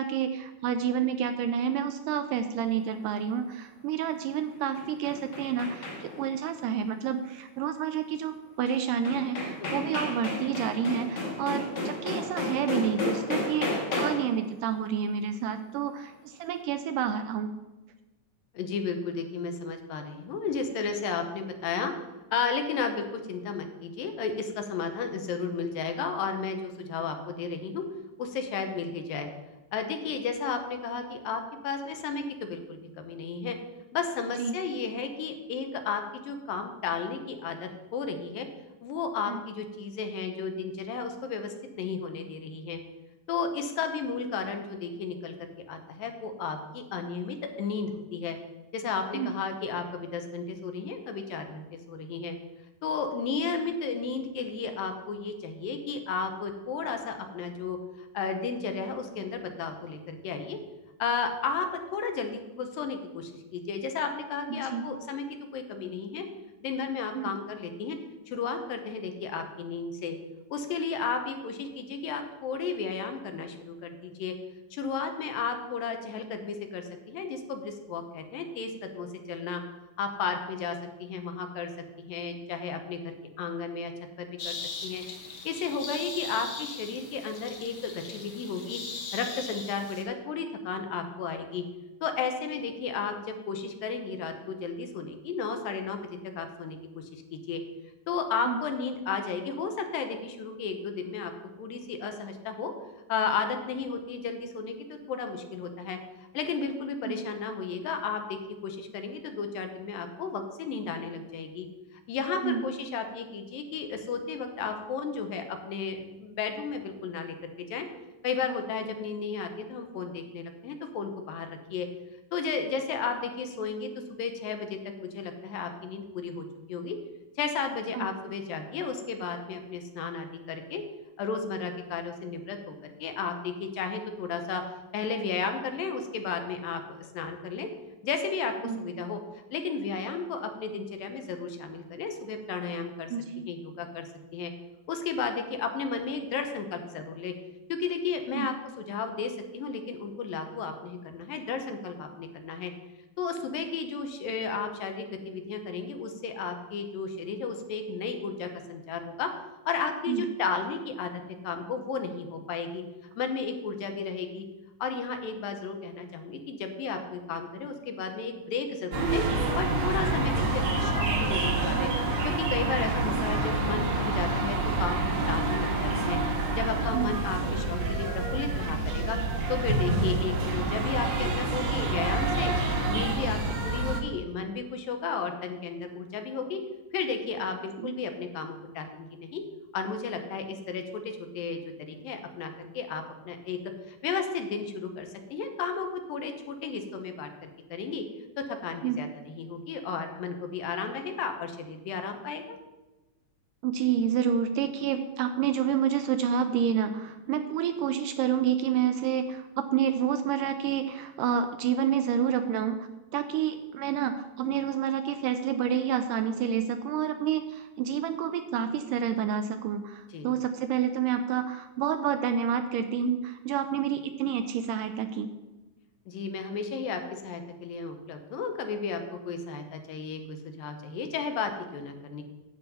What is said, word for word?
के अ, जीवन में क्या करना है, मैं उसका फ़ैसला नहीं कर पा रही हूँ। मेरा जीवन काफ़ी कह सकते हैं ना कि उलझा-सा है, मतलब रोज़मर्रा की जो परेशानियाँ हैं, वो भी और बढ़ती ही जा रही हैं और जबकि ऐसा है भी नहीं कुछ, सिर्फ़ ये अनियमितता हो रही है मेरे साथ, तो इससे मैं कैसे बाहर आऊँ? जी, बिल्कुल देखिए मैं समझ पा रही हूँ जिस तरह से आपने बताया अ, लेकिन आप बिल्कुल चिंता मत कीजिए अ, इसका समाधान ज़रूर मिल जाएगा और मैं जो सुझाव आपको दे रही हूँ, उससे शायद मिल ही जाए। अ, देखिए जैसा आपने कहा कि आपके पास में समय की तो बिल्कुल भी कमी नहीं है, बस जी। समस्या ये है कि एक आपकी जो काम टालने की आदत हो रही है, वो हुँ, आपकी जो चीज़ें हैं, जो दिनचर्या है उसको व्यवस्थित नहीं होने दे रही हैं। तो इसका भी मूल कारण जो देखिए निकल कर के आता है, वो आपकी अनियमित नींद होती है। जैसे आपने हुँ, कहा कि आप कभी दस घंटे सो रही हैं, कभी चार घंटे सो रही हैं। तो नियमित नींद के लिए आपको ये चाहिए कि आप थोड़ा-सा अपना जो अ, दिनचर्या है उसके अंदर बदलाव को लेकर के आइए। अ, आप थोड़ा जल्दी को सोने की कोशिश कीजिए। जैसे आपने कहा कि जी। आपको समय की तो कोई कमी नहीं है, दिन भर में आप हुँ, काम कर लेती हैं। शुरुआत करते हैं देखिए आपकी नींद से। उसके लिए आप ये कोशिश कीजिए कि आप थोड़े व्यायाम करना शुरू कर दीजिए। शुरुआत में आप थोड़ा चहलकदमी से कर सकती हैं, जिसको ब्रिस्क वॉक कहते हैं, तेज़ कदमों से चलना। आप पार्क में जा सकती हैं, वहाँ कर सकती हैं, चाहे अपने घर के आंगन में या छत पर भी कर सकती हैं। इससे होगा ये कि आपके शरीर के अंदर एक गतिविधि होगी, रक्त संचार बढ़ेगा, थोड़ी थकान आपको आएगी। तो ऐसे में देखिए आप जब कोशिश करेंगी रात को जल्दी सोने की, नौ साढ़े नौ बजे तक आप सोने की कोशिश कीजिए, तो हुँ, आपको नींद आ जाएगी। हो सकता है देखिए शुरू के एक दो दिन में आपको थोड़ी-सी असहजता हो, अ, आदत नहीं होती है जल्दी सोने की तो थोड़ा मुश्किल होता है। लेकिन बिल्कुल भी हुँ, परेशान ना होइएगा, आप देखिए कोशिश करेंगे तो दो चार दिन में आपको वक़्त से नींद आने लग जाएगी। यहाँ पर हुँ, कोशिश आप ये कीजिए कि सोते वक़्त आप फ़ोन जो है अपने बेडरूम में बिल्कुल ना लेकर के जाएँ। कई बार होता है जब नींद नहीं आती है तो हम फ़ोन देखने लगते हैं, तो फ़ोन को बाहर रखिए। तो ज जैसे आप देखिए सोएँगे तो सुबह छह बजे तक मुझे लगता है आपकी नींद पूरी हो चुकी होगी। छह सात बजे हुँ, आप सुबह जागिए, उसके बाद में अपने स्नान आदि करके रोज़मर्रा के कार्यों से निवृत्त होकर के आप देखिए चाहें तो थोड़ा-सा पहले व्यायाम कर लें, उसके बाद में आप स्नान कर लें, जैसे भी आपको हुँ, सुविधा हो। लेकिन व्यायाम को अपनी दिनचर्या में ज़रूर शामिल करें, सुबह प्राणायाम कर सकती जी। हैं, योगा कर सकती हैं। उसके बाद देखिए अपने मन में एक दृढ़ संकल्प ज़रूर लें, क्योंकि देखिए मैं हुँ, आपको सुझाव दे सकती हूँ लेकिन उनको लागू आपने ही करना है, दृढ़ संकल्प आपने करना है। तो सुबह की जो श अ, आप शारीरिक गतिविधियाँ करेंगी उससे आपके जो शरीर है उसमें एक नई ऊर्जा का संचार होगा और आपकी जो हुँ, टालने की आदत है काम को वो नहीं हो पाएगी। मन में एक ऊर्जा भी रहेगी और यहाँ एक बात ज़रूर कहना चाहूँगी कि जब भी आप कोई काम करें उसके बाद में एक ब्रेक ज़रूर लें और थोड़ा समय के लिए अपनी शांति ज़रूर चाहें। क्योंकि कई बार ऐसा होता है जब मन थक जाता है तो काम हम टालने लगते हैं। जब आपका मन आपके शौक के लिए प्रफुल्लित रहा करेगा तो फिर देखिए एक ऊर्जा भी आपके अंदर होगी व्यायाम से, नींद भी आपकी पूरी होगी, मन भी खुश होगा और तन के अंदर ऊर्जा भी होगी। फिर देखिए आप बिल्कुल भी अपने कामों को टालेंगी नहीं और मुझे लगता है इस तरह छोटे-छोटे जो तरीके हैं अपना करके आप अपना एक व्यवस्थित दिन शुरू कर सकती हैं। कामों को थोड़े छोटे हिस्सों में बाँट कर के करेंगी तो थकान भी हुँ। ज़्यादा नहीं होगी और मन को भी आराम रहेगा और शरीर भी आराम पाएगा। जी, ज़रूर। देखिए, आपने जो भी मुझे सुझाव दिए ना, मैं पूरी कोशिश करूँगी कि मैं इसे अपने रोज़मर्रा के अ, जीवन में ज़रूर अपनाऊँ, ताकि मैं ना अपने रोज़मर्रा के फ़ैसले बड़े ही आसानी से ले सकूँ और अपने जीवन को भी काफ़ी सरल बना सकूँ। जी। तो सबसे पहले तो मैं आपका बहुत-बहुत धन्यवाद करती हूँ, जो आपने मेरी इतनी अच्छी सहायता की। जी, मैं हमेशा ही आपकी सहायता के लिए उपलब्ध हूँ। कभी भी आपको कोई सहायता चाहिए, कोई सुझाव चाहिए, चाहे बात ही क्यों ना करनी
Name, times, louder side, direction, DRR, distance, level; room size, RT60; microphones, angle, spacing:
voice 1, 0.0-17.5 34.4-34.6 39.3-39.4 49.1-49.3 64.5-64.9 67.1-67.3 98.5-98.6 107.1-107.2 112.4-112.6 127.9-128.1 138.6-138.8 143.1-143.5 148.3-148.5 160.1-160.2 176.9-177.1 187.8-187.9 198.8-199.0 203.6-225.3, right 8 dB, 80° right, 9 dB, 2.0 m, -29 dB
sound 1, 4.5-6.3 8.7-8.8 9.0-14.4, left 2 dB, 45° left, 1.5 m, -33 dB
voice 2, 18.5-21.9 22.3-27.9 28.2-29.3 29.7-33.6 33.9-38.5 38.8-42.8 43.3-48.4 48.7-52.4 52.8-60.6 61.0-65.3 65.5-66.3 66.6-68.0 68.3-70.2 70.5-74.3 74.7-79.6 80.0-81.7 82.0-83.9 84.2-84.6 84.8-88.8 89.1-91.6 92.0-97.6 98.1-101.3 101.6-102.7 103.1-111.7 112.1-117.8 118.2-121.9 122.3-127.0 127.4-130.8 131.2-134.6 134.9-137.7 138.0-139.2 139.5-143.1 143.5-144.1 144.3-144.5 144.9-147.3 147.7-152.7 153.2-159.3 159.7-162.8 163.2-164.5 164.8-169.2 169.5-171.9 172.2-176.2 176.5-179.2 179.5-182.5 182.9-186.6 186.9-189.4 189.7-193.6 193.9-198.0 198.4-202.6 220.1-220.3 226.1-232.2, left 5 dB, 80° left, 6 dB, 2.6 m, -33 dB
sound 2, 84.4-90.0, left 4 dB, 60° left, 1.4 m, -40 dB
sound 3, 168.9-184.0, right 2 dB, 55° right, 1.5 m, -27 dB
10.0 x 8.2 x 4.2 m, 1.1 s
omnidirectional pair, 4.1 m